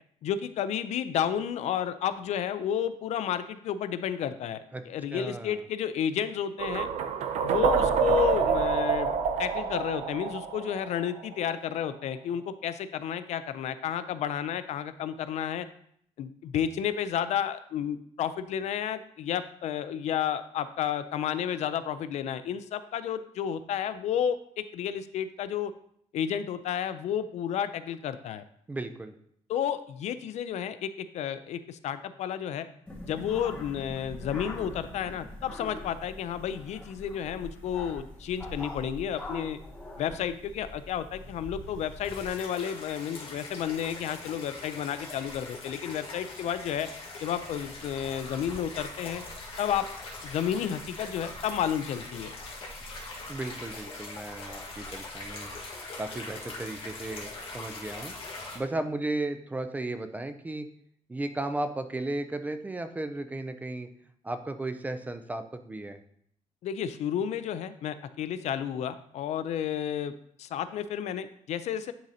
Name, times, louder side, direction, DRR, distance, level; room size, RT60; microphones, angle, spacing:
voice 1, 0.2-6.9 7.4-9.1 9.4-15.7 16.2-25.7 26.1-28.4 29.5-32.7 33.0-39.6 40.0-46.9 47.2-49.2 49.6-49.9 50.2-52.3 66.6-70.1 70.4-71.9, left 9 dB, 65° left, 12 dB, 0.4 m, -31 dB
voice 2, 5.1-5.6 28.7-29.1 53.3-55.5 56.0-58.1 58.5-60.7 61.1-63.9 64.2-66.0, right 2 dB, 15° right, 9 dB, 0.3 m, -35 dB
sound 1, 6.6-11.5, right 6 dB, 70° right, 0.6 m, -27 dB
sound 2, 32.9-42.3, left 1 dB, 10° left, 1.2 m, -43 dB
sound 3, 42.0-58.6, left 2 dB, 45° left, 1.6 m, -42 dB
10.5 x 3.8 x 2.8 m, 0.67 s
cardioid pair, 165°, 13 cm